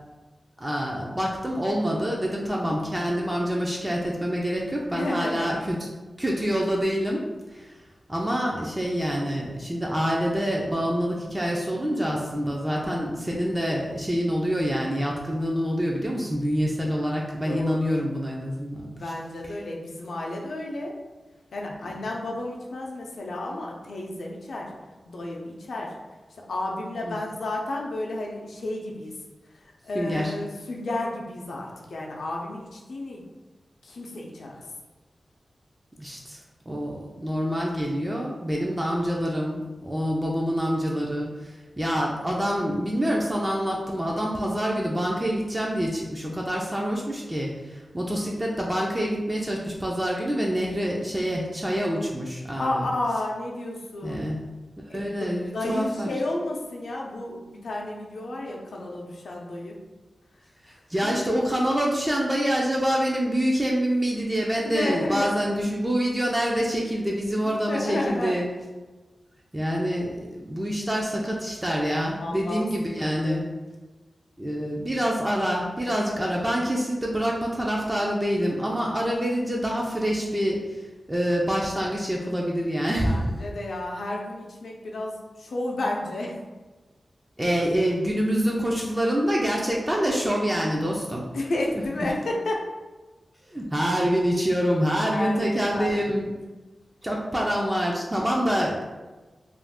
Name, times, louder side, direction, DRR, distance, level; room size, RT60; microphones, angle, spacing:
voice 1, 0.6-5.8 6.2-7.7 8.1-18.9 27.0-27.2 29.9-30.3 36.0-36.4 36.7-52.9 54.0-54.4 54.9-56.1 60.6-68.4 69.5-73.4 74.4-83.4 87.4-91.3 93.5-96.4 97.0-98.8, equal, 15° right, -3 dB, 0.4 m, -26 dB
voice 2, 4.9-5.5 12.7-13.1 17.5-18.0 19.0-20.9 21.5-24.7 25.1-25.9 26.4-29.1 29.8-33.3 33.8-34.6 52.6-54.2 54.9-59.8 60.7-61.1 64.6-65.3 67.4-68.3 72.2-72.7 73.0-73.4 83.0-86.3 91.3-92.6 95.1-96.2, left 2 dB, 85° left, -1 dB, 0.4 m, -32 dB
2.4 x 2.3 x 3.4 m, 1.2 s
wide cardioid pair, 105°, 0 cm